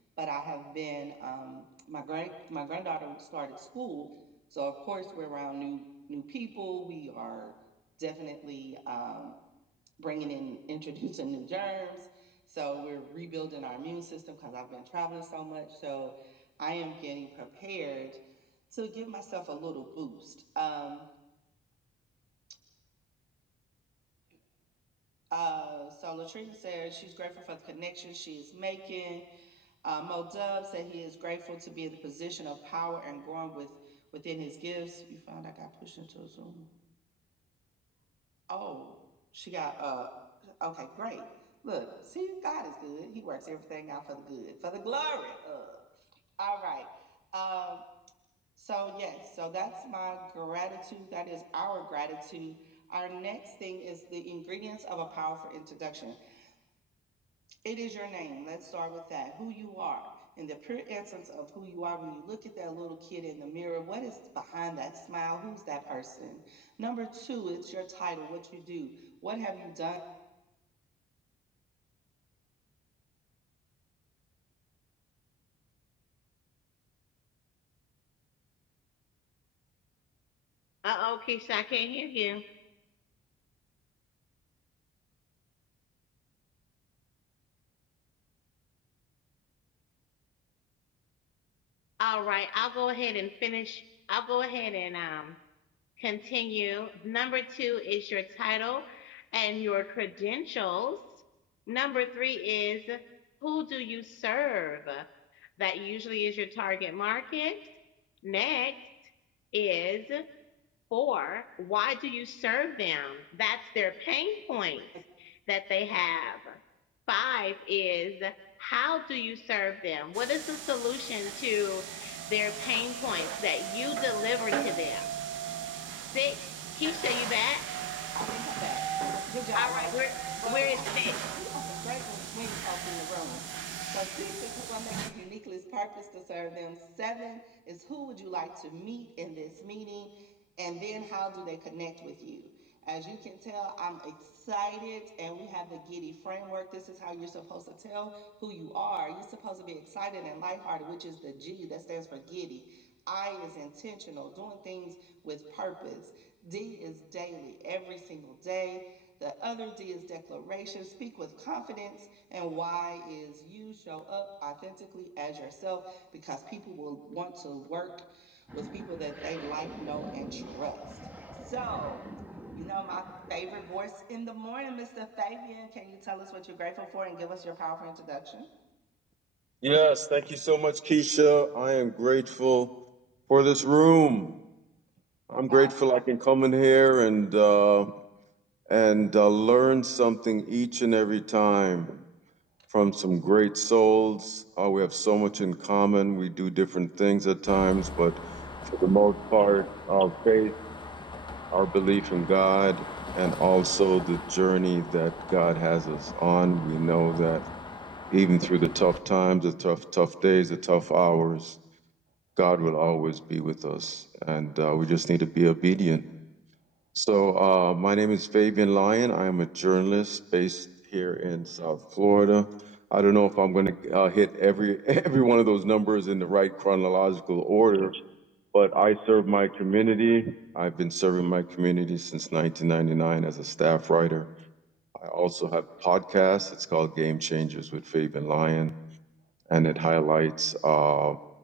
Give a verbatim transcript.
but I have been um, my grand my granddaughter started school, so of course we're around new new people. We are definitely um, bringing in introducing new germs. So we're rebuilding our immune system because I've been traveling so much. So I am getting prepared to give myself a little boost. Um, uh, so Latrina said she's grateful for the connection she is making. Uh, Mo Dub said he is grateful to be in the position of power and growing with within his gifts. You found I got pushed into a Zoom. Oh, she got, uh, okay, great. Look, see, God is good. He works everything out for the good, for the glory of. All right. Um, so, yes, so that's my gratitude. That is our gratitude. Our next thing is the ingredients of a powerful introduction. It is your name. Let's start with that. Who you are. In the pure essence of who you are, when you look at that little kid in the mirror, what is behind that smile? Who's that person? Number two, it's your title, what you do. What have you done? Uh-oh, Keisha, I can't hear you. All right, I'll go ahead and finish. I'll go ahead and um, continue. Number two is your title and your credentials. Number three is who do you serve? That usually is your target market. Next is four, why do you serve them? That's their pain points that they have. Five is, how do you serve them? What is the solution to their pain points that you deliver to them? Six, Keisha, you back? I'm back. Good job. All right, where, where is six? Right when you talk in the room. So six is who I'm making uniquely his purpose to serve them. Seven is who would you like to meet in this meeting? And then how do they connect with you? As you can tell, I'm excited, and we have the Giddy framework. This is how you're supposed to tell who you are. You're supposed to be excited and lighthearted, which is the G, that stands for Giddy. I is intentional, doing things with purpose. D is daily, every single day. The other D is declaration, speak with confidence. And Y is you show up authentically as yourself, because people will want to work with people that they like, know, and trust. So, you know, my favorite voice in the morning, Mister Fabian, can you tell us what you're grateful for and give us your powerful introduction? Yes, thank you so much, Keisha. I am grateful for this room. I'm grateful I can come in here and uh, and uh, learn something each and every time from some great souls. Uh, we have so much in common. We do different things at times, but for the most part, our faith, our belief in God, and also the journey that God has us on. We know that even through the tough times, the tough, tough days, the tough hours, God will always be with us, and uh, we just need to be obedient. So uh, my name is Fabian Lyon. I am a journalist based here in South Florida. I don't know if I'm going to uh, hit every every one of those numbers in the right chronological order, but I serve my community. I've been serving my community since nineteen ninety-nine as a staff writer. I also have a podcast. It's called Game Changers with Fabian Lyon, and it highlights uh,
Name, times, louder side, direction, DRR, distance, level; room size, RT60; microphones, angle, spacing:
voice 1, 0.2-4.1 4.5-5.8 6.1-7.5 8.0-9.3 10.0-18.2 18.7-21.0 25.3-36.7 38.5-38.9 39.3-40.1 40.4-41.3 41.6-45.8 46.4-46.9 47.3-47.8 48.6-56.5 57.6-60.0 60.4-68.9 69.2-70.0 128.1-128.8 129.3-129.9 130.4-131.0 131.4-137.4 137.7-140.3 140.6-144.1 144.4-170.8 171.5-172.0 172.5-178.5 185.5-185.7, right 4 dB, 60° right, 6 dB, 3.0 m, -39 dB
voice 2, 80.8-82.4 92.0-93.8 94.1-95.3 96.0-101.0 101.7-103.0 103.4-105.0 105.6-107.6 108.2-108.7 109.5-110.2 110.9-114.9 115.2-116.6 117.1-125.1 126.1-126.4 126.8-127.6 129.5-130.1 130.5-131.2, left 12 dB, 80° left, 11 dB, 0.8 m, -31 dB
sound 1, 120.1-135.1, right 10 dB, 90° right, 1.1 m, -37 dB
sound 2, 168.5-173.9, right 1 dB, 10° right, 1.9 m, -45 dB
voice 3, 179.6-182.7 183.3-184.3 185.3-187.9 188.7-192.0 192.7-198.4 198.8-200.5 201.5-202.8 203.2-207.4 208.1-211.5 212.4-216.0 216.9-220.7 220.9-222.4 222.9-227.9 228.5-234.3 235.0-238.7 239.5-241.2, right 5 dB, 40° right, 16 dB, 1.1 m, -24 dB
sound 3, 197.5-209.0, left 3 dB, 25° left, 1.5 m, -40 dB
28.0 x 25.0 x 7.0 m, 0.95 s
supercardioid pair, 60°, 19 cm